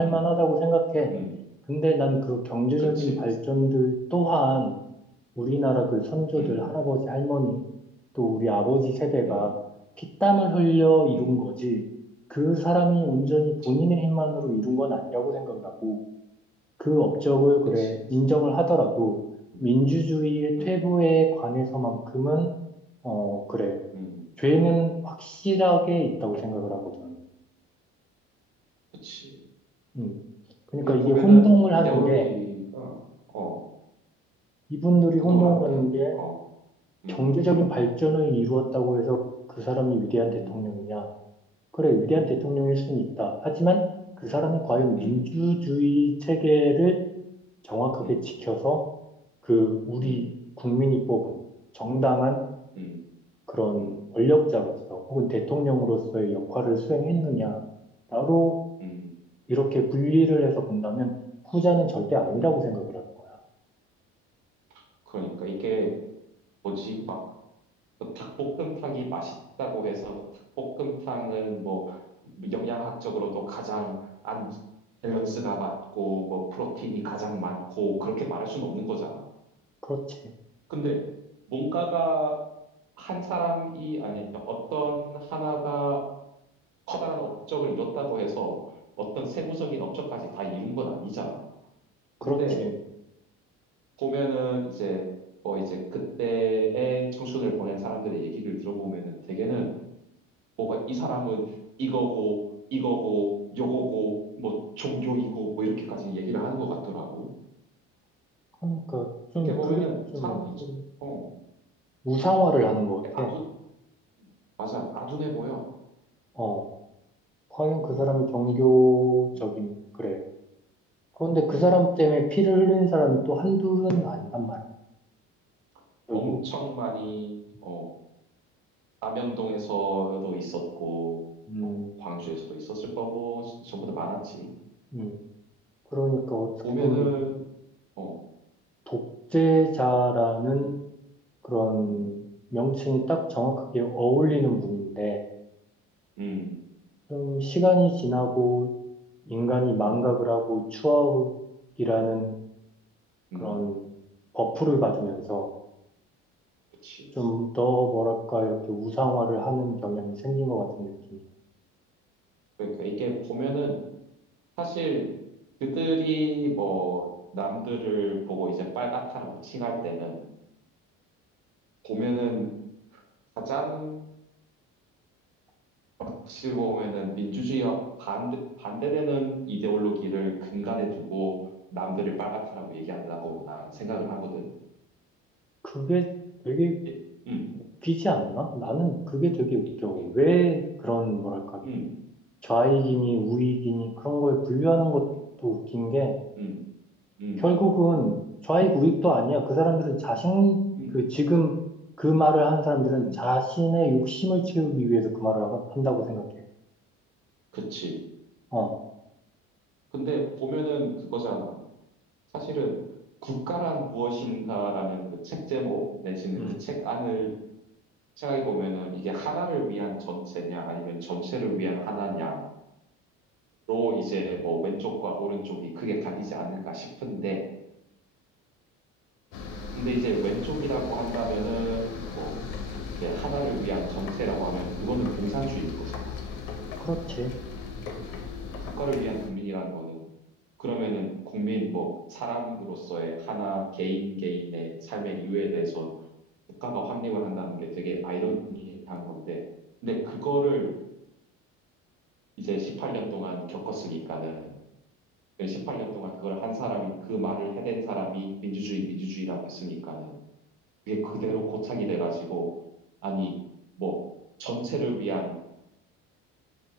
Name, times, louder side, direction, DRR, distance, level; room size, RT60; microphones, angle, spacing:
voice 1, 0.0-1.1 1.7-4.7 5.4-7.6 8.1-9.5 10.0-11.8 12.3-16.0 16.8-19.2 19.6-22.5 23.0-23.8 24.4-27.1 29.9-30.1 30.7-32.3 34.7-36.2 37.1-39.2 39.6-41.1 41.7-43.8 44.2-47.0 47.7-48.8 49.4-50.3 50.6-51.3 51.7-52.4 53.5-57.6 58.1-58.6 59.5-61.1 61.5-63.4 79.9-80.0 92.2-92.7 108.6-109.1 109.3-109.8 110.1-110.4 110.7-110.8 112.0-113.3 116.4-116.7 117.5-119.7 120.0-120.2 121.2-124.6 126.1-126.4 131.5-131.9 134.9-135.1 135.9-136.5 136.8-137.1 138.9-139.0 139.3-140.8 141.5-142.2 142.5-145.2 147.1-148.7 149.3-151.3 151.8-152.3 153.4-153.8 154.3-155.5 157.2-161.2 185.6-186.0 186.4-186.7 187.8-191.4 192.4-195.0 195.4-196.1 197.4-198.1 198.4-200.6 200.9-201.5 202.0-206.2 208.5-208.7 216.4-216.6 236.8-237.3, right 1 dB, 5° left, 2 dB, 0.3 m, -24 dB
voice 2, 2.8-3.2 6.4-6.7 9.2-9.5 11.1-11.3 17.8-17.9 19.5-19.7 20.6-20.8 23.9-24.3 29.0-29.4 30.8-31.5 31.8-33.0 33.3-33.6 35.2-35.8 36.1-36.3 37.0-37.4 40.4-40.5 42.1-42.3 45.0-45.2 48.0-48.2 50.0-50.4 52.8-53.0 53.8-53.9 58.8-59.1 62.4-62.6 65.1-65.9 66.6-67.2 68.1-70.2 70.6-72.0 72.4-74.0 74.2-74.5 75.0-79.2 80.7-81.0 81.5-82.4 83.0-86.0 86.9-88.6 89.0-91.4 92.2-92.7 94.0-95.0 95.4-99.7 100.6-101.4 101.8-102.4 102.7-107.3 109.4-110.5 111.0-111.4 113.1-113.4 114.2-114.3 114.6-115.6 117.9-118.0 121.5-121.7 126.1-127.9 129.0-131.3 131.6-131.7 132.0-134.5 136.6-137.4 138.0-138.2 140.6-140.7 141.9-142.0 146.2-146.6 149.8-150.0 153.3-153.7 156.8-157.1 162.6-163.8 164.6-165.1 165.6-167.1 167.3-170.2 171.8-172.5 173.5-174.0 176.3-181.3 181.7-184.5 187.2-187.4 190.0-190.1 191.6-192.0 192.9-193.0 196.4-196.6 197.2-197.5 200.8-200.9 203.0-203.2 207.5-208.0 209.9-211.6 212.3-212.8 213.2-217.3 218.2-222.4 223.7-227.4 229.7-232.3 233.0-236.1 238.8-240.1 240.6-245.9 246.6-249.4 249.8-250.7 252.4-254.5 255.4-260.1 260.9-262.5 263.0-263.3 263.8-263.9 264.4-265.4, right 2 dB, 75° right, 1 dB, 1.2 m, -30 dB
sound 1, 229.3-239.3, left 5 dB, 75° left, 0.7 m, -37 dB
5.2 x 2.1 x 4.2 m, 0.84 s
cardioid pair, 120°, 29 cm